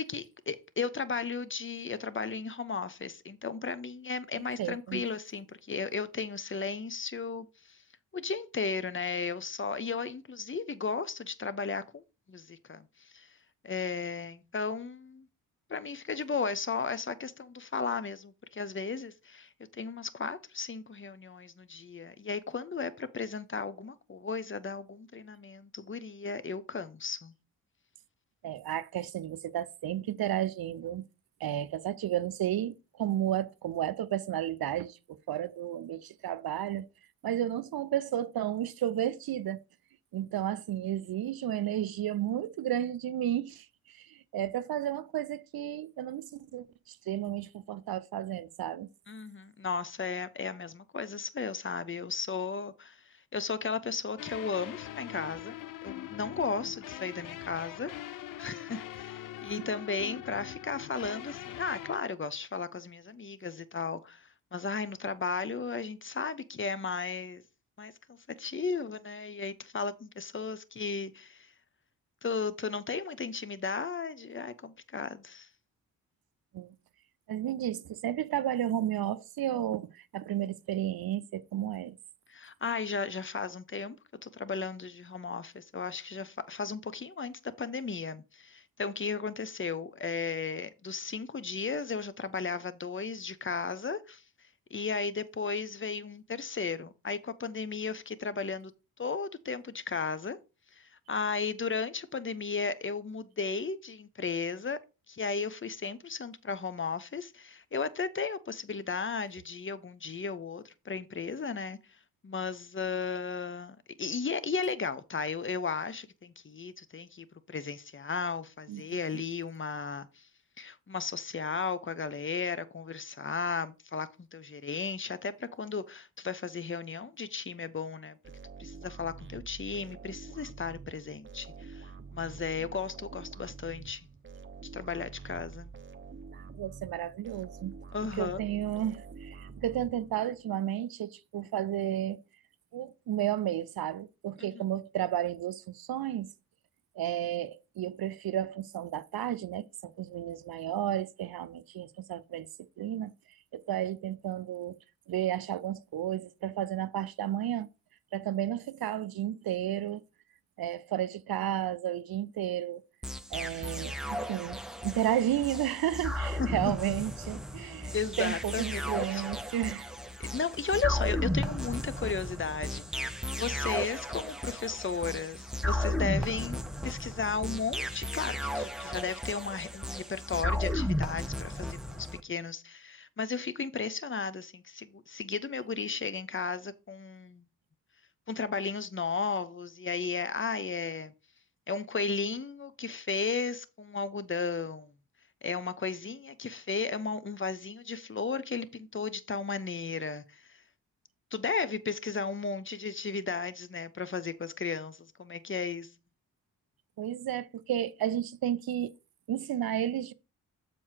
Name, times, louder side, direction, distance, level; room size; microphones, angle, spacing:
voice 1, 0.0-7.8 8.1-12.0 12.3-13.3 13.6-15.3 15.7-27.3 49.1-55.6 55.8-57.9 58.4-67.4 67.8-71.5 72.2-75.5 82.3-84.0 84.2-94.2 94.7-98.7 99.0-100.4 100.7-104.8 105.1-111.8 112.2-120.3 120.6-128.2 128.6-134.1 134.7-135.7 137.9-138.4 144.4-144.6 166.4-166.5 167.6-169.2 170.2-187.4 188.3-191.1 191.7-194.9 195.4-200.6 201.3-205.9, left 5 dB, 25° left, 0.9 m, -35 dB
voice 2, 4.3-5.0 28.4-31.0 31.4-35.0 35.3-36.9 37.2-39.6 40.1-48.9 59.6-59.7 76.5-76.7 77.3-82.0 118.7-118.8 136.3-137.7 138.1-142.2 142.7-146.3 147.0-153.1 153.5-154.8 155.1-157.7 158.1-160.0 160.6-162.8 163.3-169.9 207.0-208.9 209.3-210.1, right 11 dB, 55° right, 0.7 m, -32 dB
sound 1, 54.2-62.0, left 14 dB, 50° left, 0.4 m, -42 dB
sound 2, 128.2-140.5, right 5 dB, 25° right, 0.9 m, -47 dB
sound 3, 163.0-182.2, left 1 dB, ahead, 0.8 m, -34 dB
7.2 x 4.4 x 4.8 m
hypercardioid pair, 40°, 43 cm